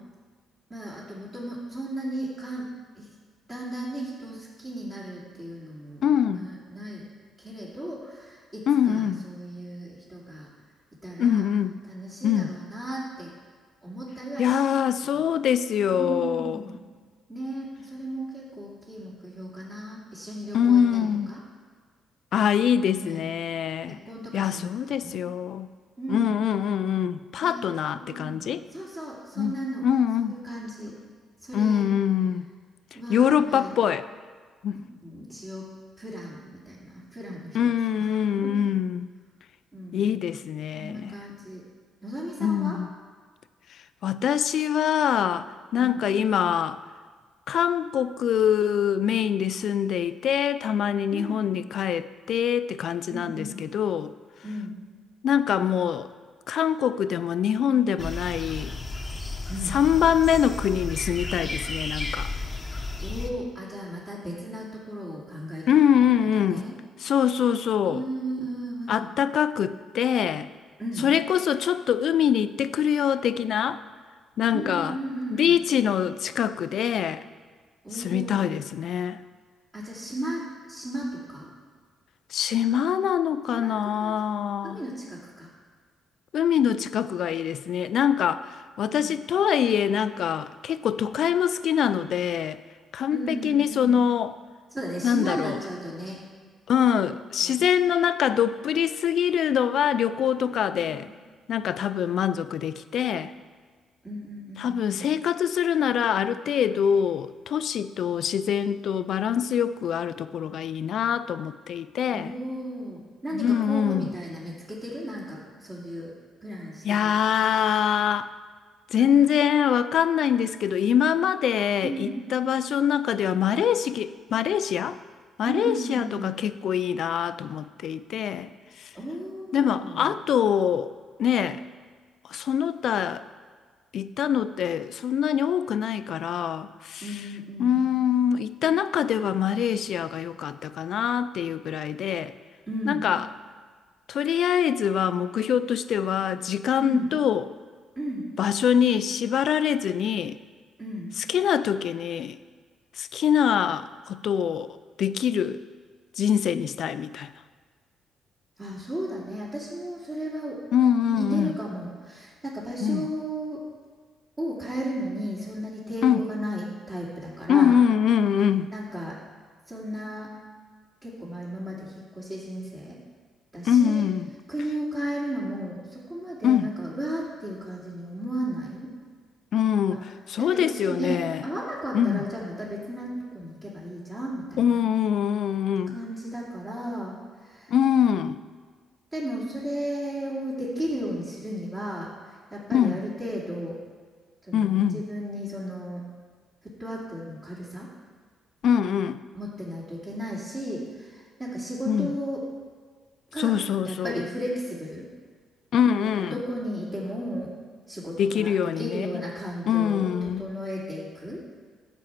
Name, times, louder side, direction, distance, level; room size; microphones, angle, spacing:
voice 1, 0.7-2.7 3.0-3.1 3.5-7.1 7.4-10.5 11.0-11.5 11.9-13.3 13.8-14.6 15.1-15.2 15.9-16.8 17.3-21.4 23.0-23.3 23.9-24.7 25.0-25.2 26.0-26.4 27.4-29.9 30.2-31.0 31.4-31.9 32.9-33.7 35.0-35.7 36.0-37.7 38.0-38.5 39.7-40.1 40.7-41.6 42.0-42.8 45.8-46.1 51.1-51.5 53.1-53.6 54.4-54.8 59.5-59.8 63.0-65.7 66.3-66.8 67.9-69.1 70.8-71.1 74.5-75.5 77.8-78.5 79.7-81.5 83.5-83.7 84.0-84.1 84.6-85.5 88.9-89.2 93.1-94.0 94.7-96.2 97.4-97.6 100.4-101.1 104.0-105.2 112.1-116.1 116.4-117.2 121.8-122.2 125.4-126.3 128.9-130.1 137.0-137.9 142.7-143.0 146.8-147.1 148.0-148.3 150.8-151.1 158.6-160.6 161.1-163.6 164.4-167.7 168.7-169.2 169.7-170.3 171.0-173.0 173.5-174.0 174.5-178.9 179.9-180.1 180.4-184.9 185.9-187.1 187.4-187.7 189.1-193.8 194.4-196.0 196.6-197.9 199.3-202.5 203.3-203.6 203.8-205.1 206.2-207.5 207.9-211.4, equal, 25° right, 2.5 m, -35 dB
voice 2, 6.0-6.4 8.7-9.3 11.2-11.8 12.2-12.5 14.4-16.6 20.5-21.3 22.3-24.0 24.3-25.7 26.1-28.6 29.4-29.5 29.8-30.4 31.5-32.5 33.1-34.0 34.6-34.8 37.5-39.1 39.9-41.2 42.4-42.9 44.0-45.5 45.7-46.8 47.5-54.1 55.2-56.1 56.5-58.7 59.7-62.3 65.7-66.6 67.0-68.0 68.9-70.5 71.0-73.8 74.4-74.9 75.3-77.2 77.9-79.2 82.3-84.8 86.3-88.5 88.8-92.6 92.9-94.3 95.0-95.6 96.7-101.1 101.5-103.3 104.6-112.3 113.3-114.1 116.8-118.3 118.9-125.0 125.4-128.5 129.5-130.9 131.2-131.6 132.3-133.2 133.9-137.1 137.6-142.3 142.9-143.2 144.1-147.5 148.4-150.4 151.3-152.4 153.0-154.7 155.0-155.6 156.2-157.3 160.7-161.5 162.8-163.1 166.0-166.2 167.5-168.7 173.7-174.3 176.4-176.7 179.5-181.4 181.9-182.2 184.6-185.9 187.7-188.4 192.7-193.0 194.5-195.0 198.6-199.2 201.9-202.1 203.4-204.2 205.7-206.4 208.2-209.2 209.7-210.4, left 9 dB, 70° left, 0.4 m, -24 dB
sound 1, 58.0-63.3, left 2 dB, 25° left, 1.0 m, -33 dB
10.5 x 4.5 x 7.4 m
cardioid pair, 90°, 0 cm